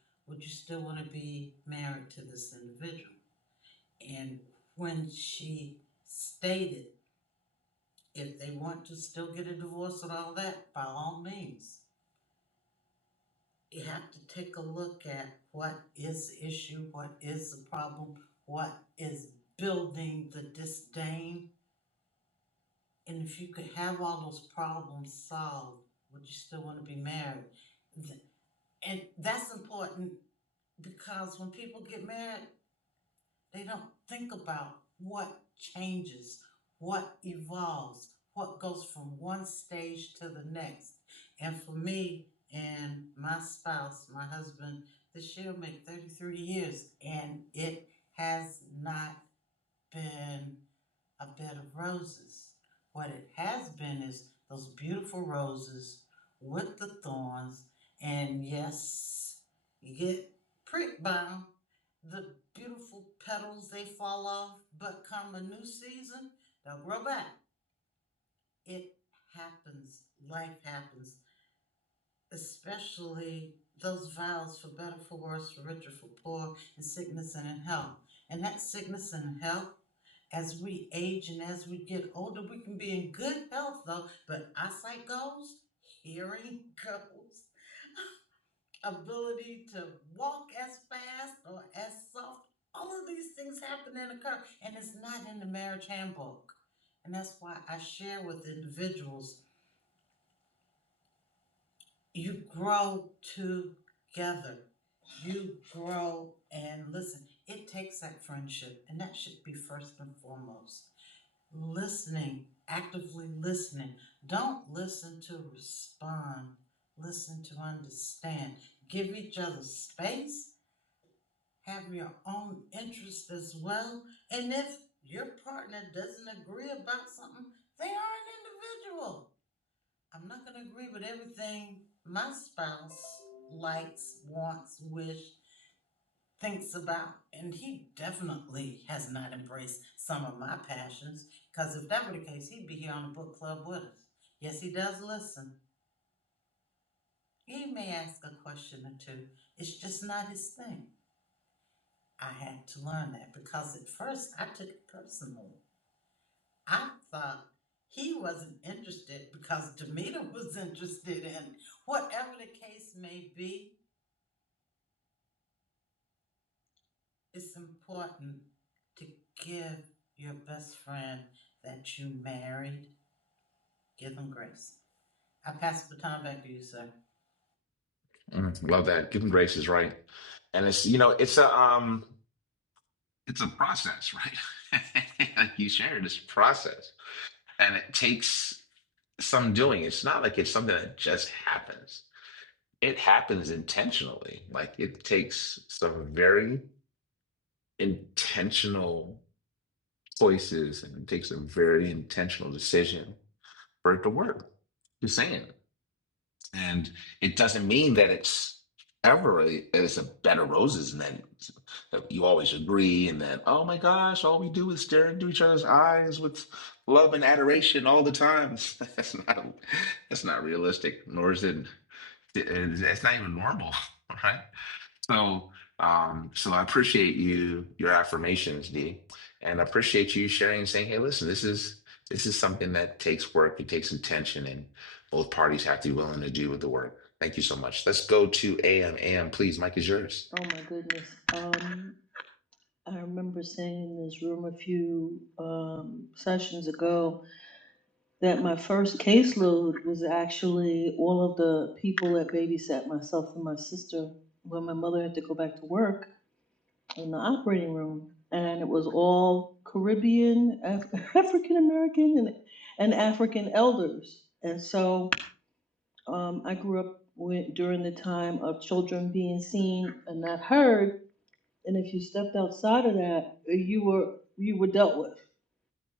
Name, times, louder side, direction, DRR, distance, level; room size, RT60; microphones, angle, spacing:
voice 1, 0.3-3.1 3.6-4.4 4.8-5.7 6.1-6.8 8.1-11.8 13.7-15.3 15.5-18.7 19.0-21.4 23.1-25.7 26.1-28.2 28.8-30.1 30.8-32.5 33.5-33.8 34.1-34.7 35.0-35.3 35.6-36.4 36.8-38.1 38.4-40.7 41.1-42.2 42.5-47.7 48.1-49.1 49.9-50.5 51.2-52.5 52.9-54.2 54.5-56.0 56.4-57.6 58.0-59.3 59.8-60.2 60.7-61.4 62.0-66.2 66.6-67.3 68.7-68.8 69.3-71.1 72.3-73.5 73.7-79.7 80.0-85.5 85.8-87.2 87.5-88.2 88.8-92.4 92.7-96.3 97.0-99.3 102.1-103.7 104.1-104.6 105.0-107.2 107.5-111.2 111.5-112.4 112.7-116.5 117.0-120.4 121.6-124.8 125.0-127.4 127.8-129.2 130.1-131.8 132.0-135.7 136.4-143.9 144.4-145.5 147.5-149.2 149.6-150.8 152.2-155.5 156.7-157.4 157.9-163.7 167.3-168.4 169.0-169.1 169.4-169.8 170.2-172.8 174.0-174.7 175.4-176.9, left 1 dB, 30° left, 6 dB, 5.8 m, -40 dB
voice 2, 178.3-182.0 183.3-187.3 187.6-188.6 189.2-192.5 192.8-196.6 197.8-199.1 200.2-203.1 203.4-203.5 203.8-204.4 205.0-205.5 206.5-208.5 209.0-236.9 237.2-240.3, left 4 dB, 85° left, 12 dB, 0.9 m, -27 dB
voice 3, 240.3-241.9 242.9-247.7 248.2-254.1 254.4-255.9 257.0-265.1 266.1-266.8 267.2-270.9 271.6-274.1 274.4-275.1, equal, 5° left, 5 dB, 1.3 m, -28 dB
14.5 x 13.5 x 3.9 m, 0.34 s
head